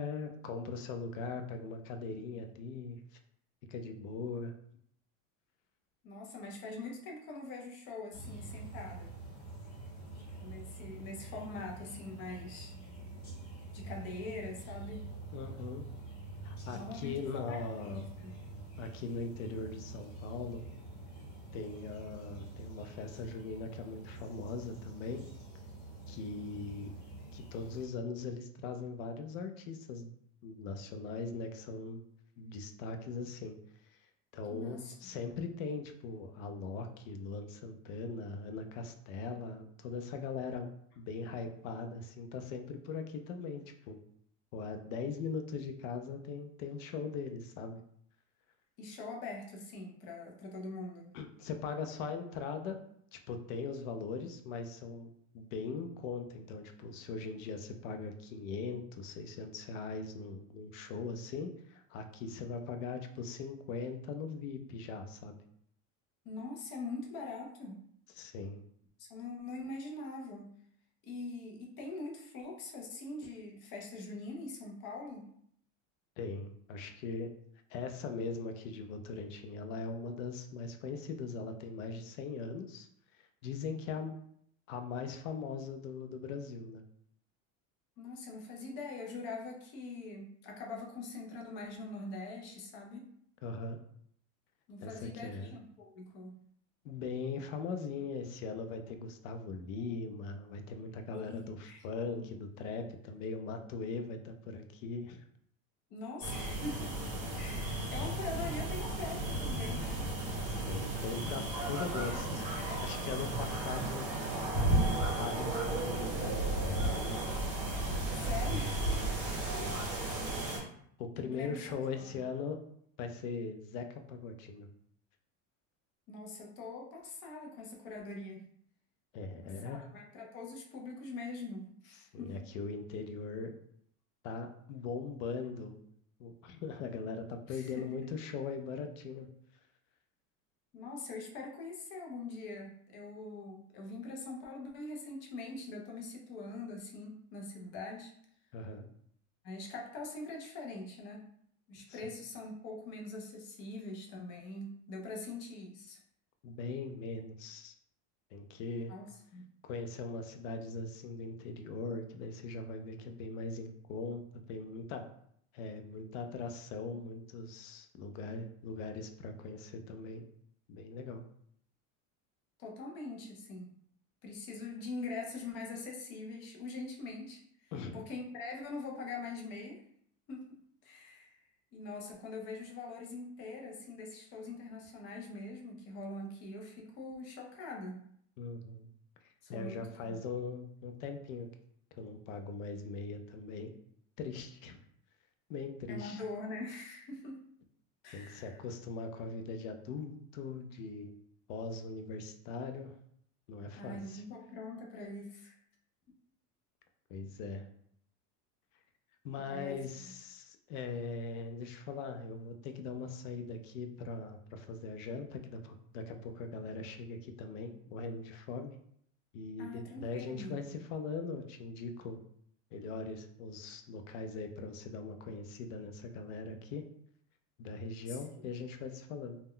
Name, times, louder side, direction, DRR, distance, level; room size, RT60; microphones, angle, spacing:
voice 1, 0.0-3.0 3.7-4.5 15.3-15.8 16.4-18.1 18.8-20.6 21.5-25.2 26.1-26.9 27.3-30.1 30.4-32.0 32.4-33.6 33.9-34.0 34.3-40.7 41.0-44.0 44.5-47.8 51.1-52.8 53.1-65.4 68.1-68.6 76.2-77.3 77.7-82.9 83.2-84.1 84.7-86.8 93.4-93.8 94.8-95.5 96.8-105.2 110.5-112.5 112.8-114.1 114.6-117.2 119.3-119.8 121.0-122.6 123.0-124.7 129.1-129.9 132.1-133.5 134.2-135.8 136.2-139.3 148.5-148.9 151.9-152.0 156.4-157.7 158.3-158.9 159.6-164.2 164.5-165.1 165.5-170.2 170.7-171.2 177.7-178.0 188.4-188.9 189.2-191.5 191.9-193.7 194.2-194.8 195.5-196.2 198.1-201.1 201.5-203.0 203.5-204.2 207.1-207.6 209.2-218.7 219.3-222.2 222.7-226.8 227.6-229.4, left 4 dB, 85° left, 6 dB, 0.5 m, -40 dB
voice 2, 6.0-9.1 10.1-12.7 13.7-15.1 16.7-18.3 34.5-35.1 48.8-51.1 66.3-67.9 69.0-70.5 71.0-75.2 88.0-93.1 94.7-96.4 101.1-101.8 105.9-107.0 107.3-110.0 111.9-112.2 112.5-112.8 118.1-119.0 121.1-122.1 126.1-128.5 129.4-132.3 137.5-137.8 140.7-148.1 149.4-151.2 151.7-156.0 158.9-159.5 172.6-173.7 174.2-179.8 180.3-180.6 180.8-181.4 181.7-188.0 189.4-190.2 195.9-197.4 198.0-198.6 203.8-205.6 209.5-210.1 219.6-220.8 228.0-228.5, left 3 dB, 30° left, 0 dB, 0.4 m, -43 dB
sound 1, 8.1-27.8, right 2 dB, 65° left, 1.0 m, -47 dB
sound 2, 106.2-120.6, right 1 dB, 30° right, 0.9 m, -34 dB
2.2 x 2.0 x 3.6 m, 0.67 s
cardioid pair, 170°, 38 cm